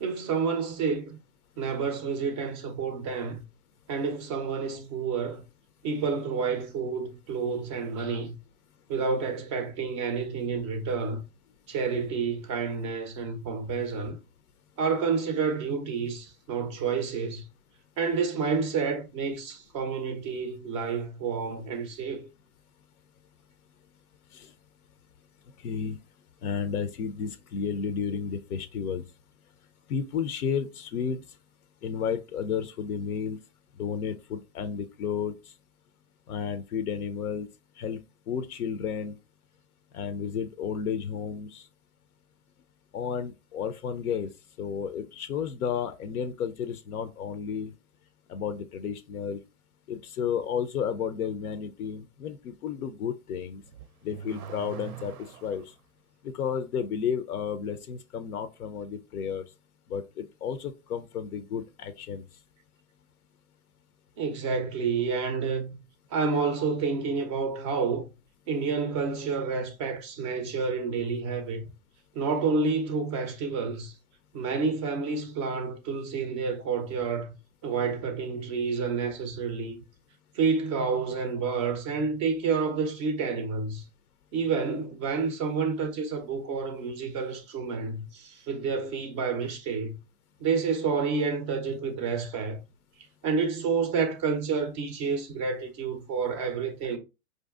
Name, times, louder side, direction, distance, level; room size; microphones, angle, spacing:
voice 1, 0.0-1.2 1.6-3.4 3.9-5.4 5.8-8.4 8.9-11.2 11.7-14.2 14.8-17.4 18.0-22.3 64.2-65.8 66.1-68.0 68.5-71.6 72.1-73.9 74.3-77.4 77.6-79.8 80.3-83.8 84.3-90.0 90.4-92.6 93.2-97.0, right 5 dB, 25° right, 0.4 m, -29 dB
voice 2, 25.6-26.0 26.4-29.0 29.9-31.2 31.8-33.4 33.8-35.3 36.3-37.5 37.8-38.0 38.3-39.2 39.9-41.7 42.9-44.3 44.6-47.7 48.3-49.4 49.9-53.6 54.0-55.1 55.4-55.6 56.2-59.4 59.9-62.2, left 7 dB, 85° left, 0.5 m, -32 dB
Car / Accelerating revving vroom, 53.6-55.8, right 7 dB, 80° right, 0.6 m, -42 dB
4.5 x 2.6 x 2.3 m
hypercardioid pair, 120°, 43 cm